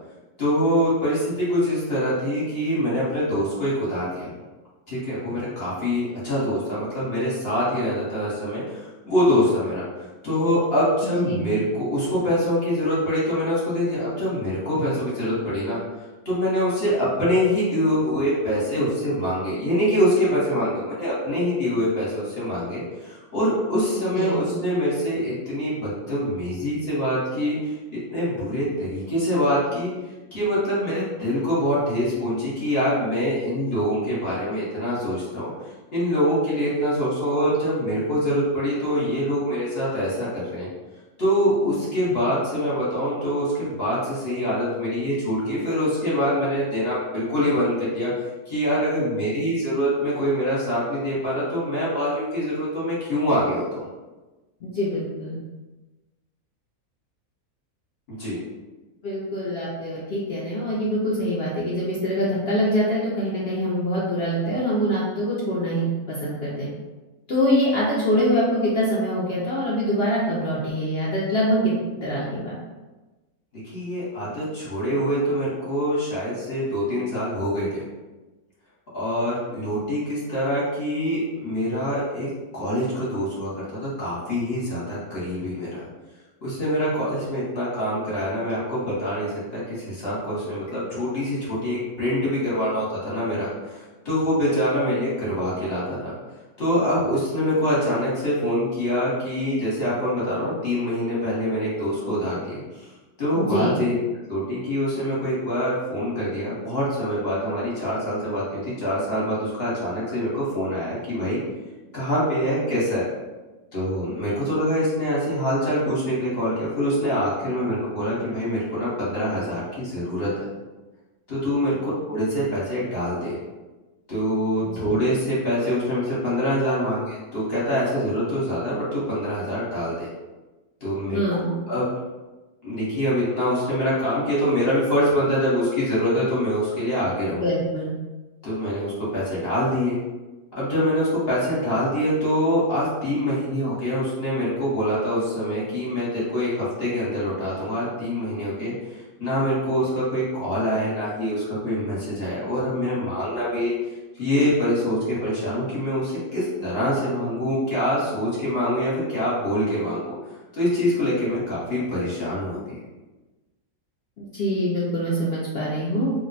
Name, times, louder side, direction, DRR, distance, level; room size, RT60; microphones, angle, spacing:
voice 1, 0.4-4.3 4.9-15.8 16.2-27.8 28.1-29.9 30.3-40.7 41.2-48.1 48.5-53.9 58.1-58.4 73.6-77.8 78.9-82.3 82.5-85.8 86.4-96.1 96.6-102.9 103.2-103.9 104.3-111.4 111.9-113.1 113.7-120.4 121.3-123.4 124.1-130.1 130.8-131.2 131.7-132.0 132.6-137.5 138.4-140.0 140.5-153.7 154.1-162.8, equal, 45° left, -8 dB, 1.1 m, -24 dB
voice 2, 11.0-11.5 24.1-24.4 42.1-42.2 54.6-55.4 59.0-65.9 66.2-66.7 67.3-71.7 72.0-72.5 103.4-103.8 121.7-121.8 124.6-124.7 131.1-131.5 137.3-137.9 164.4-166.1, equal, 60° left, -6 dB, 0.6 m, -24 dB
2.6 x 2.1 x 3.9 m, 1.2 s
omnidirectional pair, 1.6 m